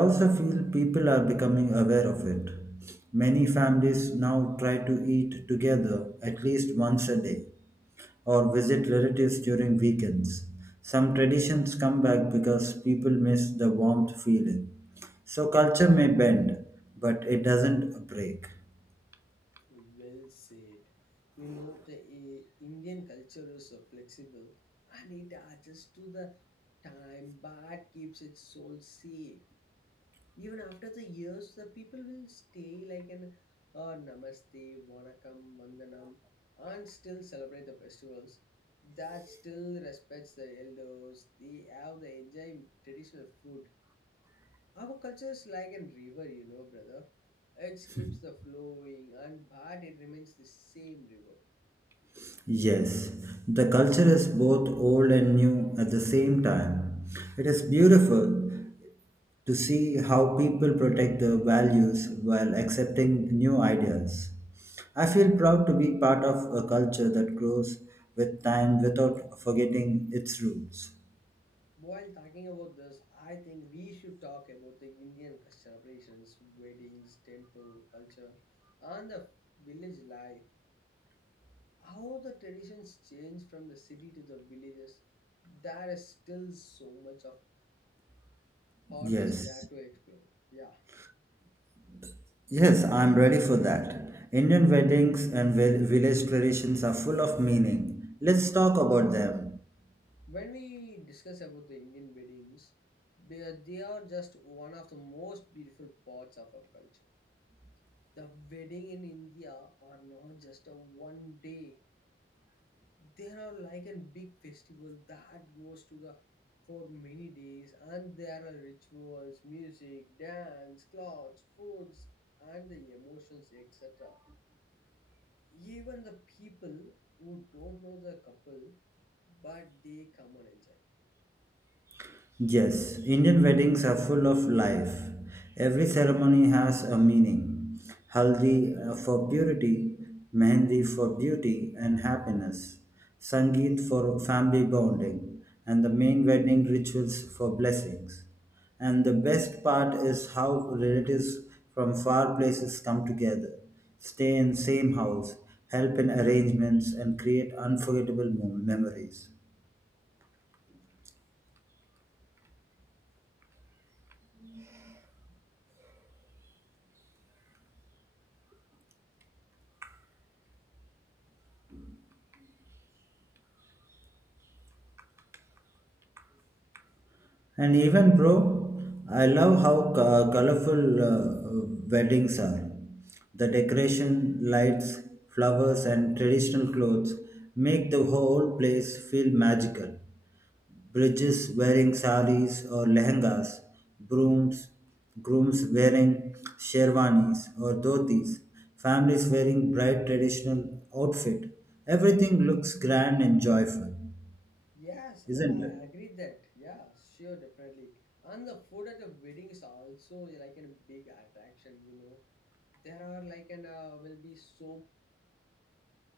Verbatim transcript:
I also feel people are becoming aware of it. Many families now try to eat together at least once a day or visit relatives during weekends. Some traditions come back because people miss the warmth feeling. So culture may bend, but it doesn't break. Well said. You know, the uh, Indian culture is so flexible and it adjusts to the time but keeps its soul safe. Even after the years, the people will stay like an uh, Namaste, Vanakam, Vandanam, and still celebrate the festivals. That still respects the elders. They have the enjoy traditional food. Our culture is like a river, you know, brother. It keeps the flowing, and but it remains the same river. Yes, the culture is both old and new at the same time. It is beautiful to see how people protect their values while accepting new ideas. I feel proud to be part of a culture that grows with time without forgetting its roots. While talking about this, I think we should talk about the Indian celebrations, weddings, temple culture, and the village life. How the traditions change from the city to the villages. There is still so much of part is there Yes. to explore. Yeah. Yes, I'm ready for that. Indian weddings and vi- village traditions are full of meaning. Let's talk about them. When we discuss about the Indian weddings, they are, they are just one of the most beautiful parts of our culture. The wedding in India are not just a one day. They are like a big festival that goes to the for many days, and there are rituals, music, dance, clothes, foods, and the emotions, et cetera. Even the people who don't know the couple, but they come and enjoy. Yes, Indian weddings are full of life. Every ceremony has a meaning. Haldi uh, for purity, Mehendi for beauty and happiness, Sangeet for family bonding, and the main wedding rituals for blessings. And the best part is how relatives from far places come together, stay in same house, help in arrangements, and create unforgettable mem- memories. And even, bro, I love how co- colorful uh, weddings are. The decoration, lights, flowers, and traditional clothes make the whole place feel magical. Bridges wearing saris or lehengas, brooms, grooms wearing sherwanis or dhotis, families wearing bright traditional outfit. Everything looks grand and joyful, Yes, isn't it? I agree that. Yeah, sure, definitely. And the food at the wedding is also like a big attraction, you know. There are like an uh, will be so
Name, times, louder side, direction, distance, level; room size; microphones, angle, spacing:
voice 1, 0.0-7.5 8.0-14.7 15.0-16.7 17.0-18.5 52.2-58.7 59.5-64.3 64.7-70.9 89.0-89.5 91.9-92.1 92.5-99.6 132.0-142.7 143.2-145.4 145.7-148.2 148.8-151.4 151.8-153.6 154.0-155.4 155.7-159.3 164.4-164.6 171.7-171.9 177.6-183.0 183.3-190.0 190.9-193.6 194.1-194.7 195.2-198.4 198.8-201.6 201.9-204.1 205.3-205.8, right 1 dB, 15° right, 0.6 m, -25 dB
voice 2, 19.7-20.9 21.4-24.5 24.9-26.4 26.8-29.4 30.4-33.4 33.7-36.2 36.6-38.4 38.8-43.7 44.7-47.1 47.5-51.4 71.8-78.4 78.8-79.3 79.6-80.5 81.8-85.0 85.4-87.4 88.9-90.8 100.3-102.7 103.2-106.9 108.2-111.8 113.0-116.2 116.7-122.0 122.4-124.2 125.5-128.8 129.3-130.8 204.7-212.2 212.8-214.8, left 2 dB, 60° left, 1.9 m, -46 dB
8.0 x 5.0 x 2.8 m
head